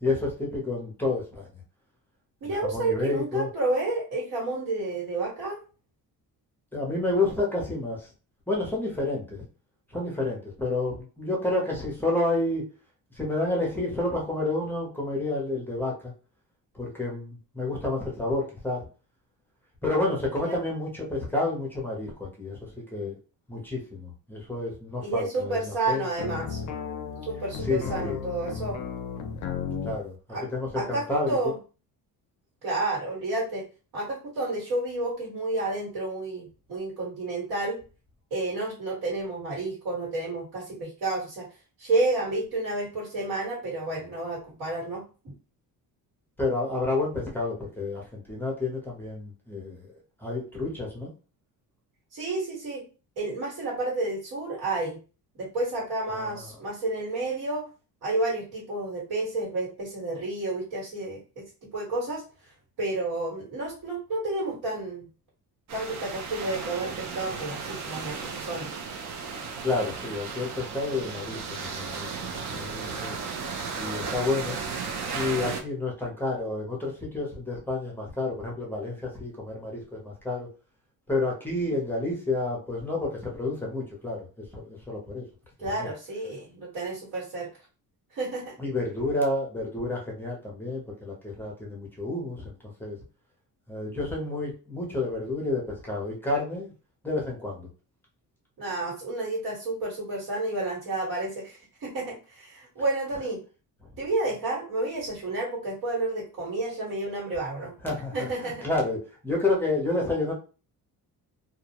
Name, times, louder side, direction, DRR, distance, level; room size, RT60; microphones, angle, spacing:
voice 1, 0.0-1.5 2.6-3.5 6.7-8.1 8.5-9.4 9.9-12.6 13.2-15.9 16.7-18.8 19.8-22.6 22.9-23.1 23.5-26.0 27.6-28.2 29.8-30.1 30.5-31.5 46.4-49.9 50.2-51.1 56.1-56.4 69.6-73.1 73.8-74.6 75.1-80.5 81.1-84.3 84.5-85.3 85.6-85.9 88.6-92.5 92.8-93.0 93.7-96.7 97.0-97.7 107.8-110.3, left 2 dB, 5° left, -2 dB, 0.6 m, -30 dB
voice 2, 2.4-5.6 20.4-20.6 25.0-26.6 27.2-28.8 30.3-30.5 30.7-31.6 32.6-33.6 33.9-37.8 38.3-41.5 41.8-45.0 52.1-52.8 53.2-55.0 55.3-57.6 58.0-62.2 62.8-65.1 65.7-68.8 85.6-87.5 88.1-88.6 98.6-103.4 104.0-107.7 108.1-108.7, right 2 dB, 70° right, -6 dB, 1.4 m, -30 dB
sound 1, 26.1-30.0, left 6 dB, 55° left, 0.4 m, -34 dB
sound 2, 65.7-75.6, right 5 dB, 50° right, 0.5 m, -35 dB
2.4 x 2.1 x 2.8 m, 0.35 s
cardioid pair, 165°, 36 cm